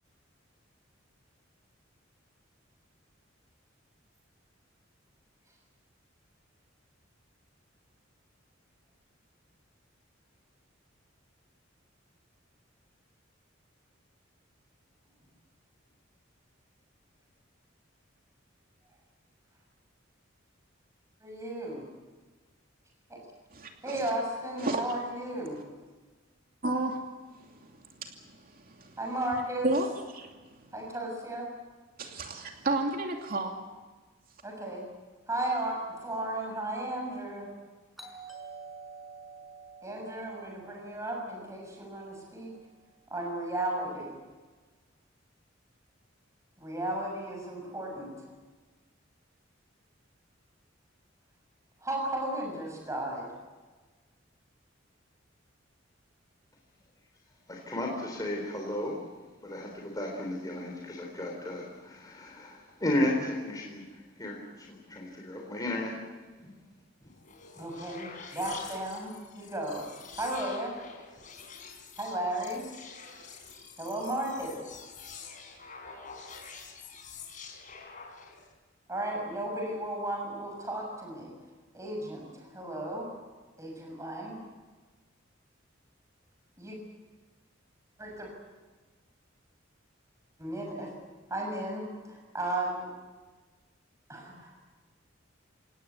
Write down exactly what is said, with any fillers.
Hey Austin, how are you? Uh, Hi Marcus. Hello? Hi Tosia. Oh, I'm getting a call. Okay. Hi Lauren. Hi Andrew. Andrew, I'm going to bring you up in case you want to speak on reality. Reality is important. Hulk Hogan just died. I come up to say hello, but I have to go back into the audience because I've got uh, internet technician here, so I'm trying to figure out my internet. Okay, back down you go. Hi Leah. Hi Larry. Hello Marcus. All right, nobody will want will talk to me. Agent, hello, Agent Lang. You heard the minute. I'm in. Um,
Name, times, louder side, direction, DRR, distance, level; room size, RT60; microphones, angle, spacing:
voice 1, 21.2-21.9 23.1-23.2 23.8-25.6 29.0-29.7 30.7-31.5 34.4-34.8 35.3-37.5 39.8-42.5 43.1-44.1 46.6-48.2 51.8-53.3 67.6-69.9 70.1-70.8 72.0-72.7 73.8-74.8 78.9-81.3 81.7-83.1 83.6-84.4 86.6-86.8 88.0-88.3 90.4-90.9 91.3-92.9 94.1-94.6, right 1 dB, 15° right, 0 dB, 6.6 m, -34 dB
voice 2, 23.5-24.0 24.6-24.8 26.6-27.0 27.4-27.7 28.0-28.3 28.7-29.0 29.6-29.9 30.1-30.4 32.0-33.5, right 2 dB, 50° right, 3 dB, 2.7 m, -32 dB
Doorbell, 38.0-42.6, right 4 dB, ahead, 4.9 m, -49 dB
voice 3, 57.5-59.0 59.4-66.0, left 1 dB, 20° left, -1 dB, 3.7 m, -34 dB
sound 1, 67.0-78.5, left 5 dB, 45° left, 4.6 m, -47 dB
26.5 x 18.5 x 8.2 m, 1.3 s
head